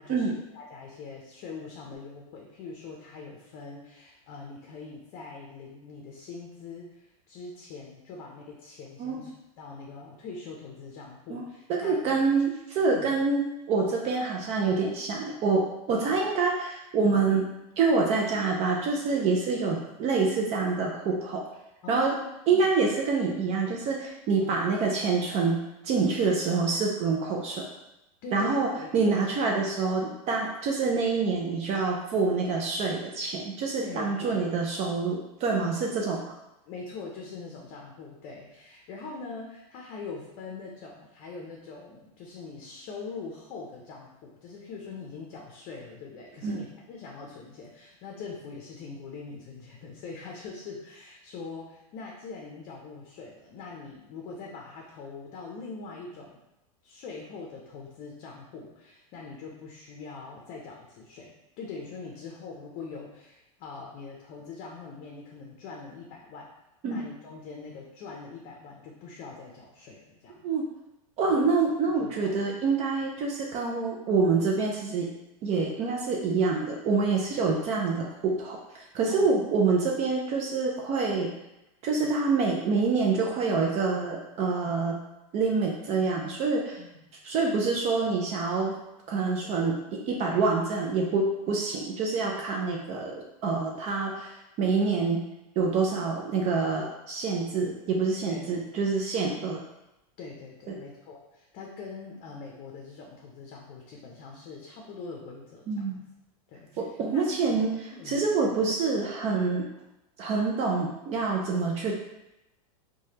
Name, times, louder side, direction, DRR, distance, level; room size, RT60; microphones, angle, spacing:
voice 1, 0.0-12.2 12.9-13.1 16.0-16.2 17.0-17.2 19.7-19.9 21.8-22.2 22.5-22.7 24.4-24.6 28.2-29.2 33.8-34.4 35.6-35.8 36.7-56.4 56.8-66.5 66.9-70.5 71.3-71.5 72.0-72.4 79.1-79.3 86.7-87.1 89.4-89.7 90.3-90.5 98.3-98.6 99.3-99.5 100.2-106.0 106.5-106.8 107.1-107.3 107.9-108.2, left 4 dB, 45° left, -1 dB, 0.5 m, -43 dB
voice 2, 11.8-13.4 13.7-17.4 17.8-21.4 21.9-22.1 22.5-25.6 25.8-27.6 28.3-28.7 28.9-36.2 46.4-46.6 66.8-67.0 70.4-70.6 71.2-75.1 75.4-81.3 81.8-84.9 85.3-86.8 87.2-88.7 89.1-89.8 90.1-95.2 95.6-99.6 100.7-100.8 105.7-106.0 106.8-109.7 110.2-112.0, right 4 dB, 35° right, 0 dB, 0.4 m, -26 dB
3.1 x 2.2 x 2.8 m, 0.91 s
supercardioid pair, 125°, 19 cm